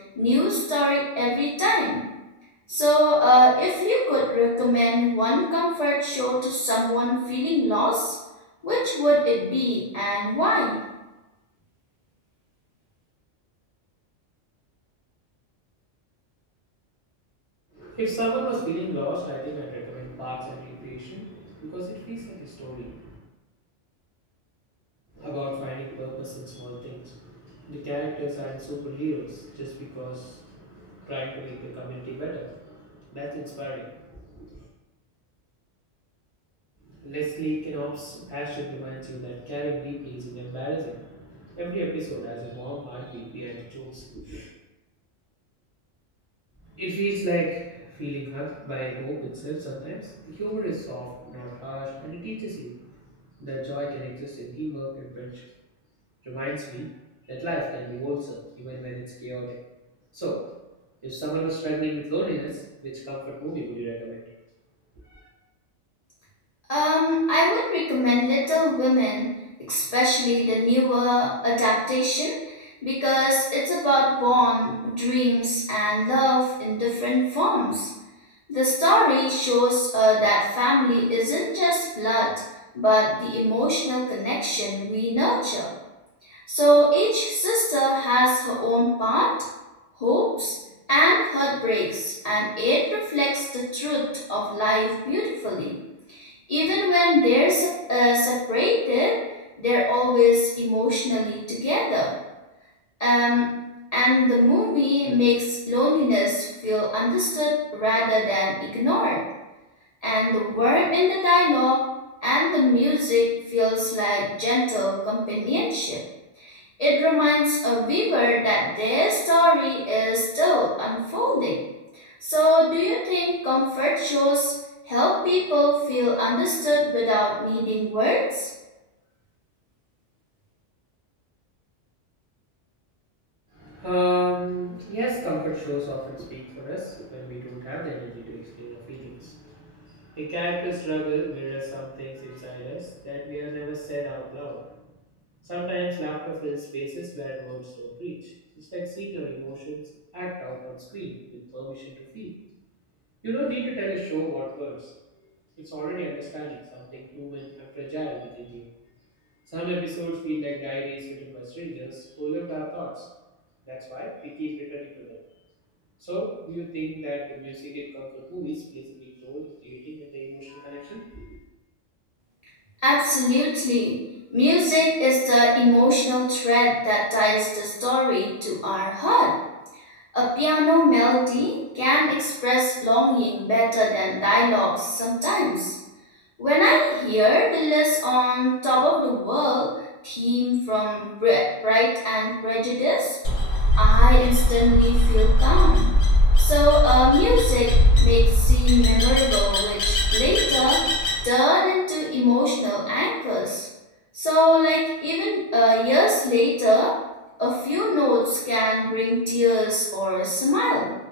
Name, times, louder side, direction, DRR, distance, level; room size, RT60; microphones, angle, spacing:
voice 1, 0.2-2.0 2.7-8.1 8.6-10.8 66.7-69.3 69.7-77.9 78.5-82.3 82.7-85.7 86.5-89.3 90.0-90.6 90.9-95.8 96.1-99.2 99.6-102.1 103.0-103.5 103.9-109.2 110.0-111.8 112.2-116.0 116.4-121.6 121.9-124.5 124.9-128.5 172.8-174.0 174.3-179.3 179.7-179.8 180.1-185.7 186.4-193.2 193.8-195.9 196.4-197.7 198.0-200.8 201.2-203.7 204.1-207.0 207.4-210.9, left 1 dB, 70° left, -7 dB, 0.3 m, -22 dB
voice 2, 17.7-23.2 25.1-34.7 36.8-44.5 46.6-55.5 56.2-56.9 57.3-59.6 60.1-60.4 61.0-64.3 65.0-65.3 133.5-144.8 145.4-149.8 150.1-152.3 153.2-154.9 155.2-155.3 155.6-158.7 159.5-163.1 163.7-165.2 166.0-171.4, right 1 dB, 40° right, -8 dB, 0.5 m, -33 dB
sound 1, 193.2-201.3, left 1 dB, 85° left, 1.0 m, -18 dB
2.2 x 2.2 x 2.6 m, 1.0 s
omnidirectional pair, 1.3 m